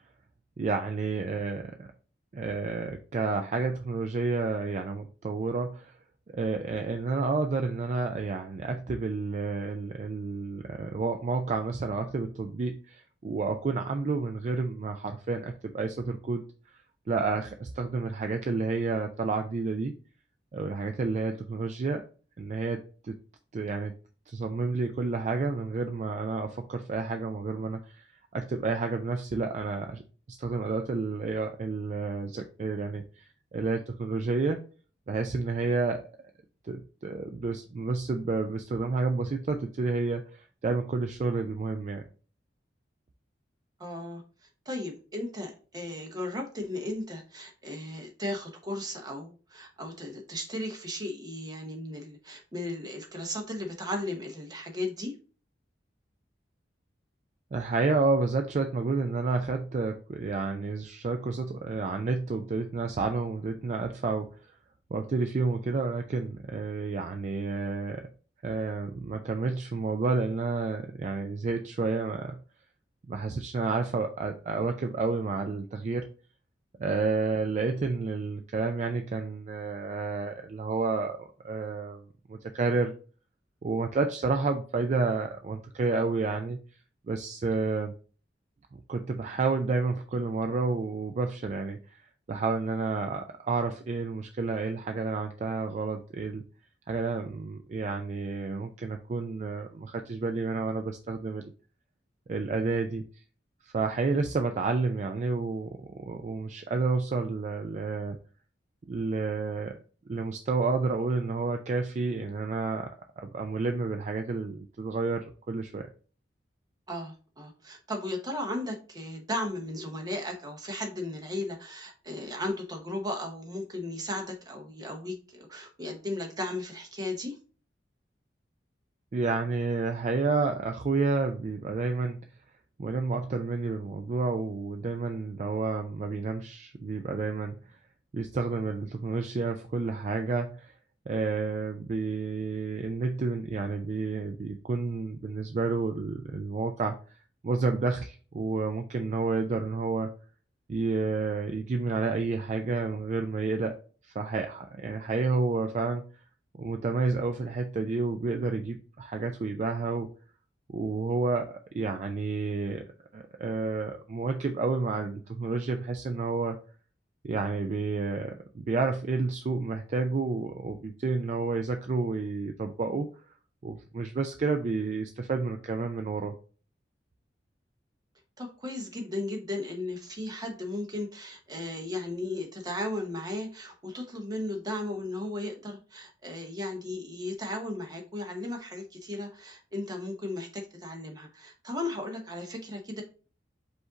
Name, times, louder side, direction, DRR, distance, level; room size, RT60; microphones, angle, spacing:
voice 1, 0.6-1.9 2.3-6.0 6.3-16.4 17.1-20.0 20.5-22.0 22.4-23.2 23.5-23.9 24.3-28.1 28.3-30.0 30.3-34.6 35.1-36.0 36.6-42.0 57.5-64.3 64.9-68.1 68.4-72.4 73.1-76.1 76.8-82.0 82.3-82.9 83.6-86.6 87.1-87.9 88.9-92.0 92.3-96.4 96.9-101.4 102.3-103.1 103.6-108.2 108.8-109.7 110.1-112.9 113.2-115.9 129.1-132.2 132.8-137.6 138.1-140.7 141.1-147.0 147.4-150.1 150.7-153.8 154.0-156.0 156.6-160.1 160.7-162.8 163.1-166.6 167.2-173.1 173.6-176.3, right 3 dB, 40° right, 6 dB, 0.3 m, -30 dB
voice 2, 43.8-44.2 44.7-55.1 116.9-127.4 178.4-193.0, left 1 dB, 20° right, 2 dB, 0.8 m, -36 dB
4.9 x 2.5 x 3.8 m, 0.38 s
head